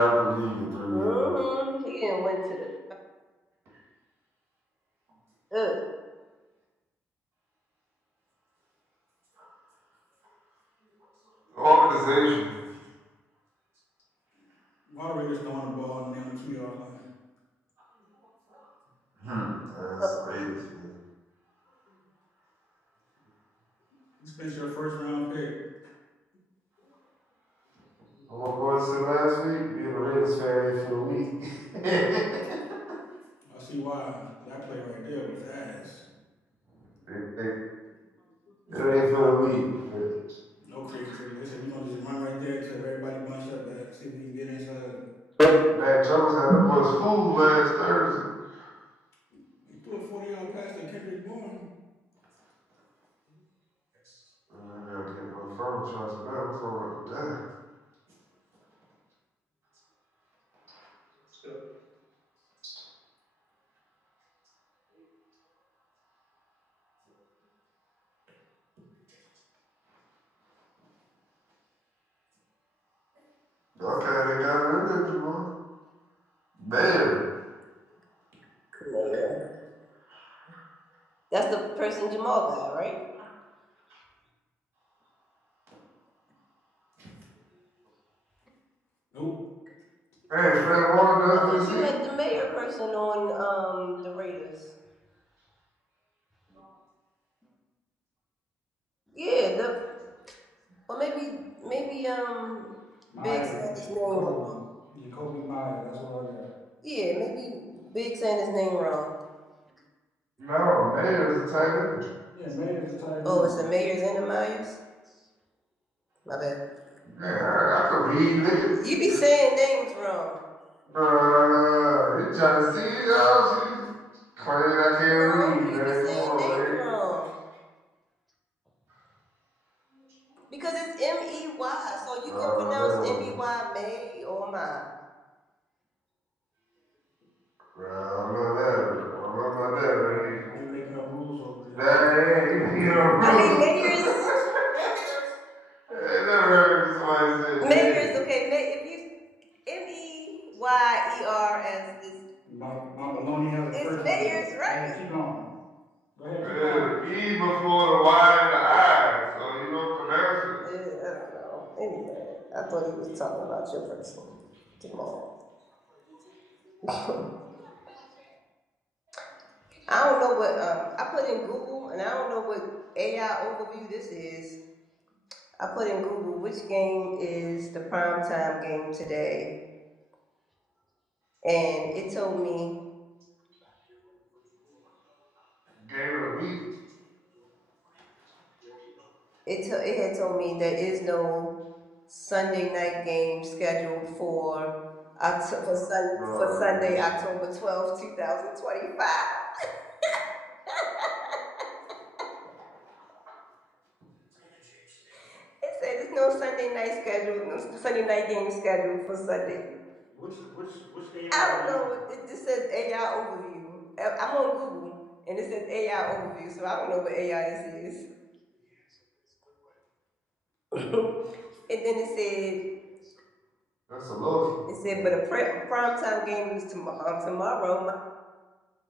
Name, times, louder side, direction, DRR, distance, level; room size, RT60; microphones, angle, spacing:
voice 1, 0.0-1.2 11.5-12.5 19.2-20.4 20.7-20.9 28.3-32.6 37.1-37.5 38.7-40.1 45.8-48.3 48.5-48.7 54.5-57.4 61.4-61.5 62.6-62.8 73.8-75.5 76.6-77.2 80.1-80.6 87.0-87.1 90.3-92.0 110.4-112.0 117.2-118.8 120.9-123.9 124.4-126.9 132.3-133.3 137.7-140.4 141.7-145.2 145.9-148.0 156.4-160.6 185.9-186.6 188.6-188.7 196.2-196.6 223.9-224.5 224.9-225.0, equal, 80° right, -6 dB, 1.2 m, -24 dB
voice 2, 0.9-2.7 5.5-5.8 20.0-20.1 45.4-45.5 46.5-46.6 78.8-79.4 81.3-83.0 91.5-94.5 99.1-99.8 100.3-100.4 100.9-102.7 103.2-104.5 106.8-109.1 113.2-114.8 116.3-116.6 116.9-117.0 118.8-120.4 125.1-127.3 130.6-134.9 138.0-138.1 138.8-138.9 139.4-139.5 143.2-144.1 147.6-149.0 149.7-152.1 153.7-154.9 158.7-158.8 160.6-164.4 164.8-165.2 166.8-167.2 167.6-168.0 169.1-169.3 169.7-172.6 173.0-174.5 175.6-179.5 181.4-182.7 183.9-184.0 189.5-191.5 192.1-194.7 195.2-196.1 196.4-199.7 200.0-200.2 200.7-201.7 202.2-202.3 205.1-209.7 211.3-214.9 215.3-217.9 220.7-221.1 221.7-222.6 224.8-227.9, equal, ahead, -1 dB, 0.5 m, -28 dB
voice 3, 14.9-17.1 24.2-25.6 25.8-25.9 28.2-28.3 33.5-36.1 37.0-37.1 38.5-38.6 40.6-45.0 49.6-51.6 89.1-89.3 103.1-103.8 104.1-104.5 104.9-106.5 112.3-113.5 119.6-119.8 138.7-138.8 139.7-141.9 152.5-154.4 154.6-155.5 156.2-156.9 210.1-211.8, left 1 dB, 65° left, -4 dB, 1.0 m, -35 dB
3.3 x 2.0 x 3.7 m, 1.2 s
cardioid pair, 150°, 5 cm